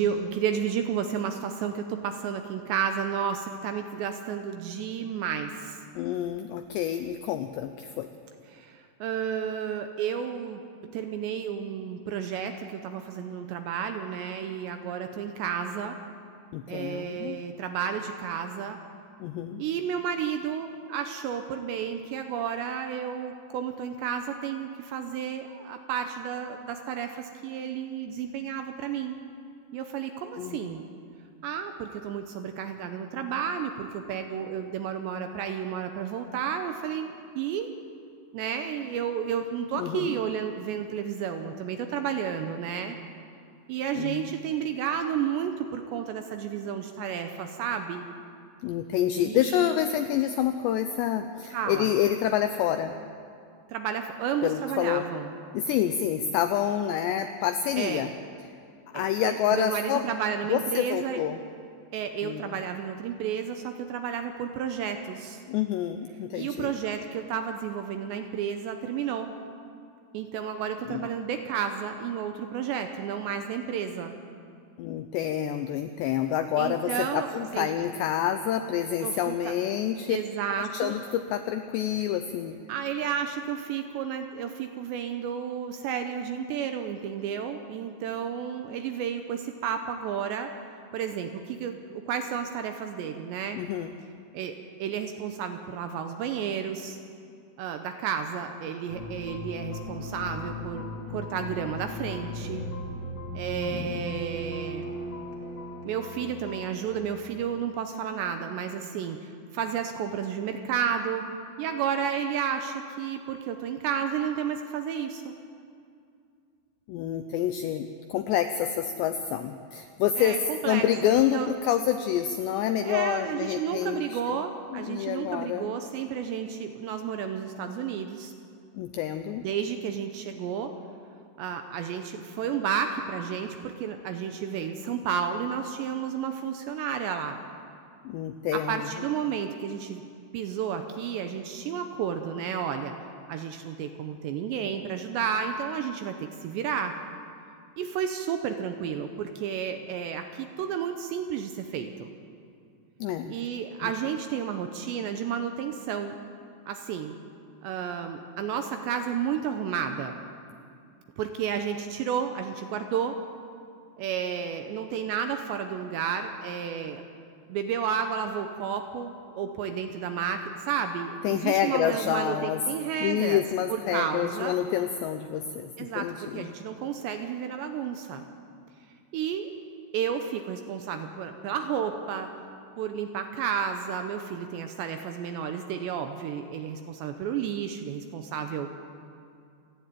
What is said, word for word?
Eu queria dividir com você uma situação que eu tô passando aqui em casa, nossa, que tá me desgastando demais. Hum, ok, me conta o que foi. Uh, eu terminei um projeto que eu tava fazendo no trabalho, né? E agora eu tô em casa, é, trabalho de casa. Uhum. E meu marido achou por bem que agora eu, como estou em casa, tenho que fazer a parte da- das tarefas que ele desempenhava para mim. E eu falei, como assim? Ah, porque eu estou muito sobrecarregada no trabalho, porque eu pego, eu demoro uma hora para ir, uma hora para voltar. Eu falei, e, né? Eu, eu não tô aqui Uhum. olhando, vendo televisão, eu também estou trabalhando, né? E a gente tem brigado muito por conta dessa divisão de tarefas, sabe? Entendi. Deixa eu ver se eu entendi só uma coisa. Ele, Fala. ele trabalha fora, Trabalha, ambos pelo que tu falou. trabalhavam. Sim, sim, estavam, né, parceria. É, Aí meu agora marido só trabalha numa você empresa, voltou. é, eu trabalhava em outra empresa, só que eu trabalhava por projetos. Uhum, E o entendi. projeto que eu estava desenvolvendo na empresa terminou. Então agora eu estou trabalhando de casa em outro projeto, não mais na empresa. Entendo, entendo. Agora você tá, Então, tá aí em casa, tô full ta- presencialmente, exato. achando que tu tá tranquila, assim. Aí ele acha que eu fico, né, eu fico vendo série o dia inteiro, entendeu? Então ele veio com esse papo agora. Por exemplo, o que que eu- quais são as tarefas dele, né? Uhum. E- Ele é responsável por lavar os banheiros, ah, da casa. Ele, ele é responsável por cortar a grama da frente. É, Meu filho também ajuda. Meu filho eu não posso falar nada, mas assim, fazer as compras de mercado. E agora ele acha que porque eu tô em casa ele não tem mais que fazer isso. Hum, Entendi. Complexa essa situação. É Vocês estão complexo. brigando Então, por causa disso, não é é, melhor, a de gente nunca repente? brigou, a E gente nunca brigou, agora? sempre a gente, nós moramos nos Estados Unidos. Entendo. Desde que a gente chegou, a, a gente foi um baque pra gente, porque a gente veio de São Paulo e nós tínhamos uma funcionária lá. A Entendo. partir do momento que a gente pisou aqui, a gente tinha um acordo, né? Olha, a gente não tem como ter ninguém para ajudar, então a gente vai ter que se virar. E foi super tranquilo, porque é, aqui tudo é muito simples de ser feito. É. E a gente tem uma rotina de manutenção. Assim, ah, a nossa casa é muito arrumada. Porque a gente tirou, a gente guardou, é, não tem nada fora do lugar, é, bebeu água, lavou o copo, ou põe dentro da máquina, sabe? Tem Existe uma regras já, manutenção, tem umas, regras, isso, umas por regras de causa, manutenção de vocês, exato, porque a entendi. gente não consegue viver na bagunça. E eu fico responsável por- pela roupa, por limpar a casa. Meu filho tem as tarefas menores dele, óbvio, ele ele é responsável pelo lixo, ele é responsável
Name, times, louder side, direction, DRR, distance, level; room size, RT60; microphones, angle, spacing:
voice 1, 0.0-5.8 8.5-10.6 10.9-16.0 16.7-18.8 19.6-29.2 29.7-30.8 31.4-37.7 38.3-43.0 43.7-48.1 49.2-49.8 51.5-51.9 53.7-55.3 57.8-58.0 58.9-61.2 61.9-65.4 66.3-69.3 70.1-74.1 76.5-77.3 77.5-77.7 79.0-79.5 80.1-80.9 82.7-90.5 90.9-93.6 94.3-94.5 94.8-97.0 97.6-102.6 103.4-104.9 105.8-111.2 111.6-115.3 120.2-120.8 121.3-121.5 122.8-128.3 129.4-130.7 131.4-137.4 138.5-140.0 140.3-143.0 143.3-146.9 147.8-152.1 153.3-156.1 156.7-157.1 157.6-160.1 161.2-163.2 164.0-167.0 167.5-173.4 173.7-174.6 175.8-178.2 179.1-179.5 179.9-182.3 182.8-188.7, right 8 dB, 80° right, 6 dB, 2.7 m, -32 dB
voice 2, 6.0-8.1 16.5-17.4 19.2-19.6 30.4-30.8 39.7-40.2 44.0-44.2 48.6-52.9 54.4-55.1 55.5-58.1 58.9-60.1 60.5-61.4 62.2-62.6 65.5-66.7 70.9-71.1 74.8-80.2 80.7-82.6 93.5-93.9 103.7-104.1 116.9-124.4 124.7-125.8 128.7-129.4 138.0-138.9 153.0-153.3 153.8-153.9 171.2-172.6 173.0-176.5, left 10 dB, 85° left, 8 dB, 2.5 m, -28 dB
sound 1, 98.9-106.9, left 1 dB, 45° left, 1.5 m, -37 dB
28.0 x 10.5 x 9.1 m, 2.4 s
omnidirectional pair, 5.7 m